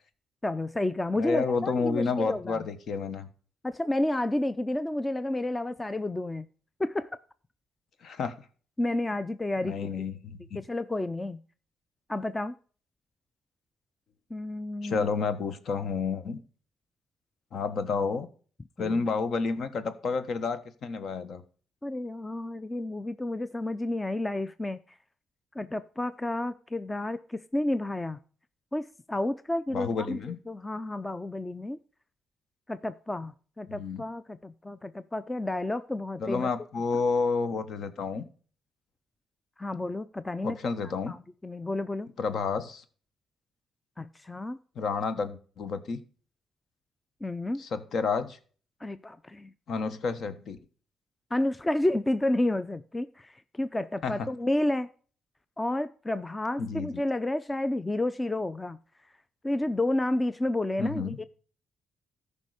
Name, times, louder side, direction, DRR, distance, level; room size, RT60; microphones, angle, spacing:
voice 1, 0.4-2.6 3.6-6.5 6.8-7.1 8.8-9.9 10.5-11.4 12.1-12.5 14.3-15.0 18.8-19.0 21.8-24.8 25.6-28.2 28.7-31.8 32.7-36.5 39.6-40.6 40.8-41.2 41.4-42.1 44.0-44.6 47.2-47.6 48.8-49.5 51.3-54.9 55.6-58.8 59.4-61.2, left 1 dB, 15° left, 14 dB, 0.5 m, -31 dB
voice 2, 1.2-3.3 8.0-8.3 9.6-10.4 14.8-16.4 17.5-18.3 18.8-21.4 29.7-30.4 33.7-34.0 36.2-38.2 40.4-41.1 42.2-42.8 44.7-46.0 47.6-48.4 49.7-50.6 54.0-54.1 56.6-57.0 60.8-61.2, left 4 dB, 60° left, 12 dB, 1.2 m, -30 dB
14.0 x 5.4 x 4.9 m, 0.42 s
cardioid pair, 90°, 0 cm